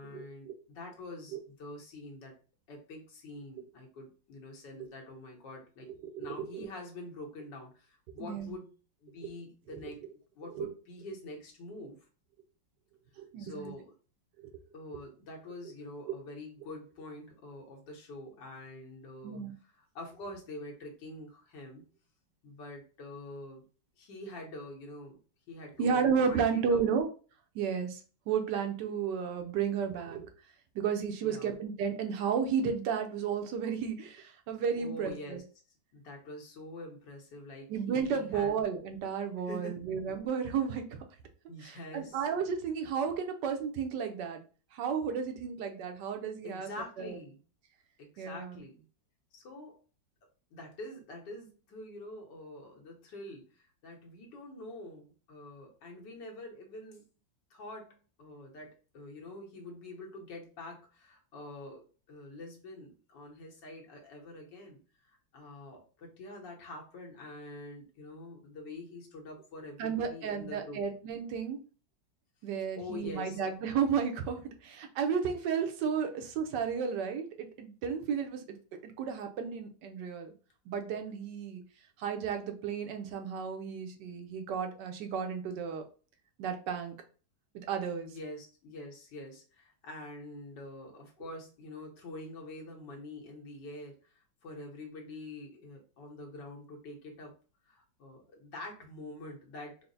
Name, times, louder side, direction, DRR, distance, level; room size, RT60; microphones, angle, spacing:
voice 1, 0.0-2.3 2.7-5.9 6.2-8.7 9.0-10.0 10.4-12.1 13.4-13.9 14.7-19.4 20.0-21.9 22.4-23.7 24.0-25.2 25.5-26.8 31.2-31.5 34.8-35.4 35.9-38.6 39.5-39.9 41.5-42.3 46.4-47.4 48.0-48.8 49.3-49.8 50.5-57.0 57.5-64.8 65.1-70.8 72.8-73.4 75.2-75.4 88.0-94.1 94.4-97.3 97.7-99.8, left 2 dB, 85° left, 0 dB, 1.8 m, -46 dB
voice 2, 6.0-6.7 8.2-8.5 10.5-10.7 13.2-13.7 19.2-19.5 25.8-27.1 27.5-30.3 30.7-35.4 37.7-41.0 41.6-44.4 44.7-46.7 47.0-47.2 48.2-48.6 69.8-71.6 72.4-78.6 78.8-80.3 80.7-81.6 82.0-85.8 86.4-86.9 87.5-88.1, right 6 dB, 80° right, 6 dB, 1.3 m, -33 dB
4.5 x 2.1 x 3.9 m, 0.37 s
omnidirectional pair, 1.9 m